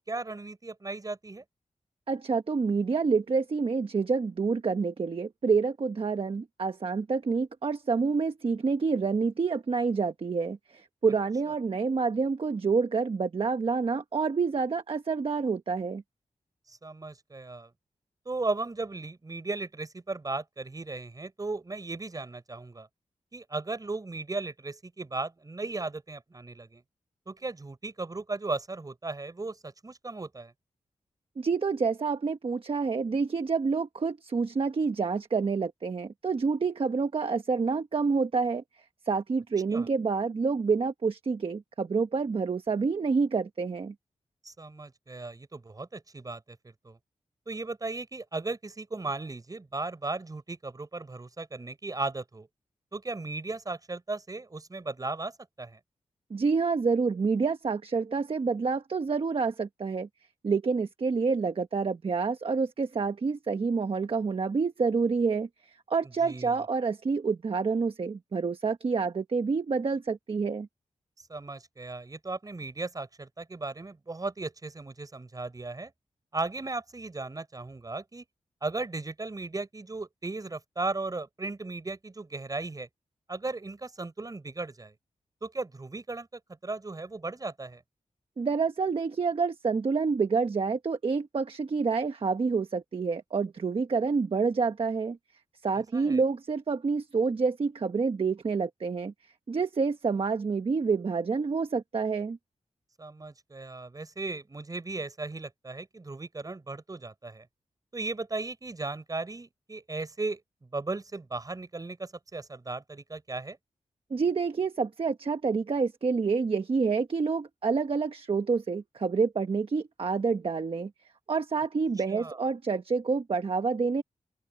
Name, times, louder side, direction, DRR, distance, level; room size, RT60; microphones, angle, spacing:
voice 1, 0.0-1.4 16.7-17.7 18.3-22.9 23.3-26.8 27.3-30.5 39.7-39.9 44.4-46.6 46.8-47.0 47.5-52.5 52.9-55.8 66.2-66.6 71.3-75.9 76.3-78.2 78.6-82.9 83.3-84.9 85.4-86.3 86.6-87.8 95.9-96.2 103.0-107.5 107.9-113.6 122.1-122.4, right 3 dB, 30° right, 5.6 m, -36 dB
voice 2, 2.1-16.0 31.4-38.6 39.1-43.9 56.3-60.1 60.4-70.7 88.4-95.2 95.6-99.1 99.5-102.4 114.1-120.9 121.3-124.0, right 4 dB, 50° right, 1.2 m, -28 dB
open air
wide cardioid pair, 115°, 12 cm